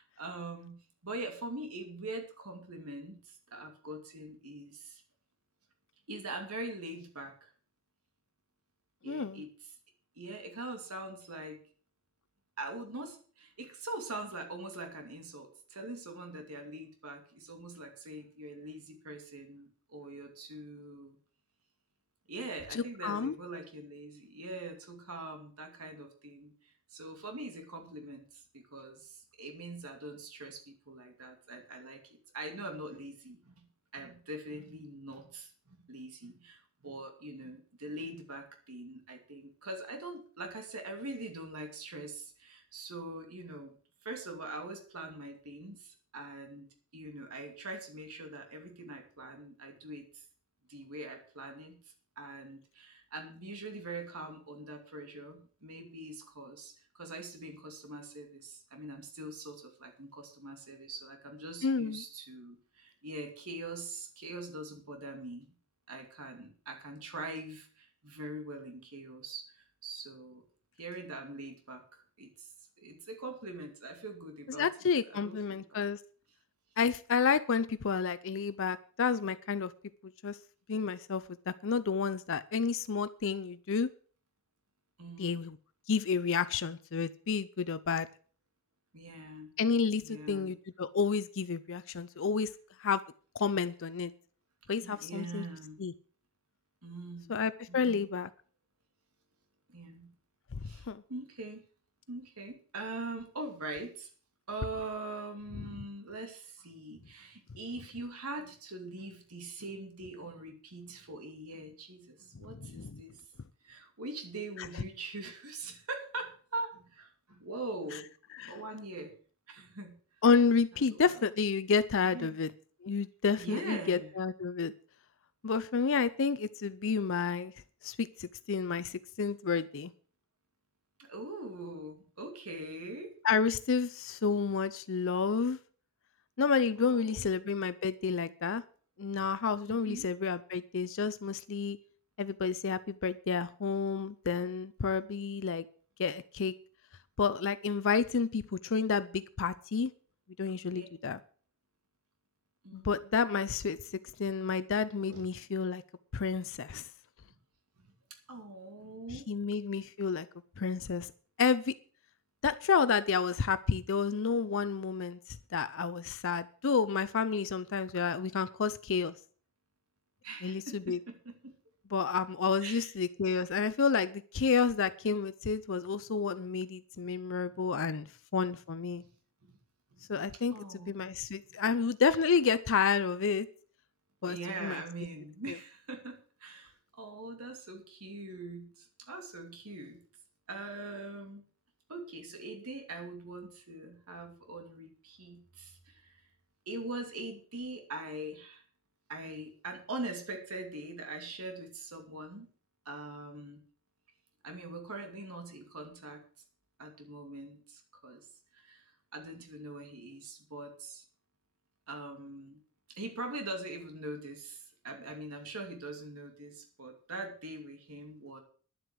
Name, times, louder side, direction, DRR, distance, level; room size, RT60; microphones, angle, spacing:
voice 1, 0.0-5.0 6.1-7.5 9.0-9.7 10.2-11.6 12.6-21.2 22.3-26.5 26.9-32.0 32.3-33.7 33.9-43.8 44.0-46.7 46.9-50.2 50.7-51.8 52.2-65.5 65.9-70.4 70.8-71.8 72.2-72.5 72.8-74.7 75.1-75.8 85.0-85.4 88.9-89.5 90.0-90.5 94.8-95.8 96.8-97.4 97.7-98.2 99.7-100.1 100.6-101.6 102.1-104.1 104.5-113.1 113.6-118.1 118.4-119.1 119.5-120.0 120.7-121.2 122.0-122.4 123.4-124.1 131.0-133.1 136.8-137.3 139.7-140.1 150.7-150.9 152.6-152.9 155.1-155.2 157.8-157.9 158.3-159.3 170.2-171.5 172.6-172.9 178.9-179.1 179.4-179.6 179.9-180.1 180.5-181.1 181.5-181.6 184.2-190.0 190.5-191.4 191.9-196.2 196.7-198.6 199.1-202.5 202.8-203.6 204.4-206.2 206.8-208.2 208.5-208.8 209.1-211.0 211.9-212.6 212.9-218.4, right 2 dB, 80° right, 5 dB, 2.6 m, -43 dB
voice 2, 9.0-9.4 22.7-23.3 61.6-62.0 74.5-76.0 76.8-79.7 80.2-80.4 80.7-83.9 85.2-85.6 85.9-88.1 89.6-92.5 92.8-93.0 93.3-94.1 94.7-95.4 95.8-95.9 97.3-98.3 100.5-101.0 112.5-113.0 114.6-114.8 118.4-118.5 120.2-122.5 122.8-124.7 125.4-127.5 127.8-129.9 133.2-135.6 136.4-138.6 139.0-141.8 142.2-145.6 146.0-146.5 147.2-149.9 150.4-151.2 152.7-153.8 154.2-155.8 156.1-156.9 159.1-160.3 160.6-161.1 161.4-161.7 162.4-169.1 170.4-171.0 171.9-178.1 178.3-179.0 180.1-180.6 180.9-183.5 184.2-184.8, left 5 dB, 60° left, 14 dB, 0.5 m, -30 dB
11.0 x 8.0 x 7.7 m, 0.43 s
head